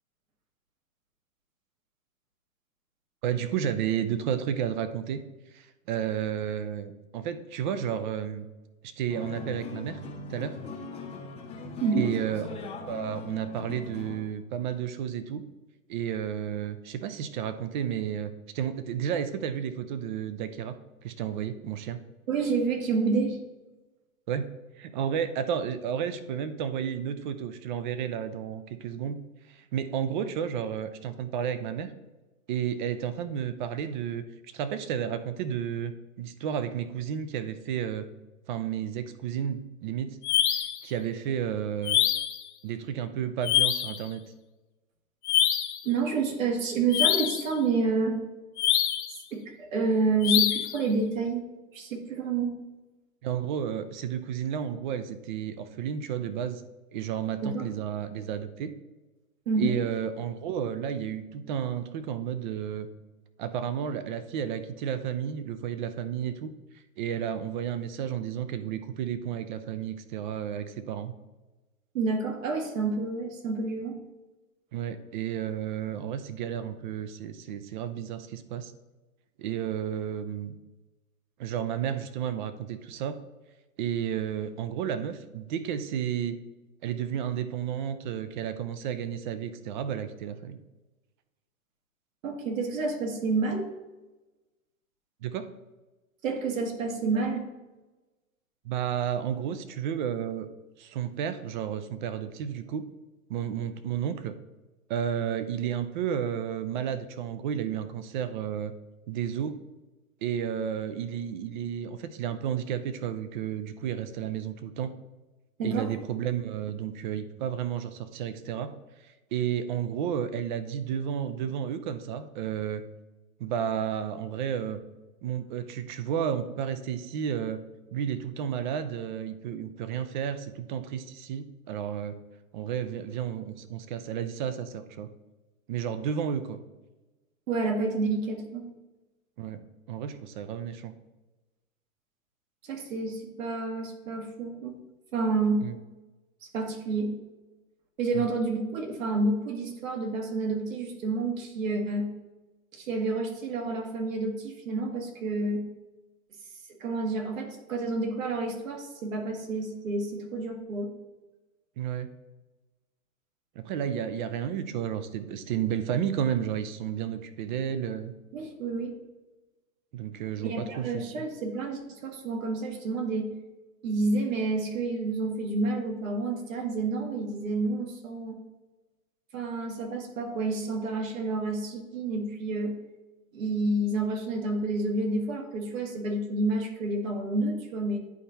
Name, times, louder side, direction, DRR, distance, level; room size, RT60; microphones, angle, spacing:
voice 1, 3.2-5.2 5.5-8.5 8.8-10.0 10.3-10.6 11.9-12.6 12.9-15.4 15.9-20.8 21.0-22.0 24.3-24.5 24.8-29.2 29.5-31.9 32.5-34.2 34.5-35.9 36.2-38.1 38.5-40.2 40.8-42.0 42.6-44.2 53.2-56.6 56.9-58.7 59.6-62.9 63.4-66.5 67.0-71.1 74.7-78.7 79.4-80.6 81.4-83.2 83.8-86.4 86.8-90.6 95.2-95.5 98.6-100.5 100.8-102.9 103.3-104.3 104.9-108.7 109.1-109.6 110.2-114.9 115.6-118.7 119.3-122.9 123.4-124.8 125.2-127.6 127.9-132.2 132.5-135.1 135.7-136.6 139.4-140.9 145.6-145.8 148.1-148.3 161.8-162.1 163.6-168.1 169.9-171.2, right 9 dB, 35° right, 11 dB, 0.6 m, -32 dB
sound 1, 9.1-14.2, left 4 dB, 15° left, 0.8 m, -40 dB
voice 2, 11.8-12.1 22.3-23.4 45.8-48.2 49.3-51.4 51.7-52.5 57.4-57.7 59.5-59.8 71.9-74.0 92.2-93.7 96.2-97.4 115.6-115.9 137.5-138.7 142.6-144.7 145.1-145.7 146.4-147.2 148.0-152.1 152.7-155.7 156.8-161.0 168.3-169.0 170.4-173.3 173.8-178.4 179.3-182.8 183.3-188.0, right 3 dB, 65° right, 2 dB, 1.8 m, -29 dB
sound 2, 40.2-40.8 41.8-42.4 43.4-44.0 45.2-45.8 46.9-47.5 48.6-49.1 50.2-50.8, left 11 dB, 50° left, 0.9 m, -25 dB
10.5 x 4.4 x 2.7 m, 1.1 s
hypercardioid pair, 135°, 43 cm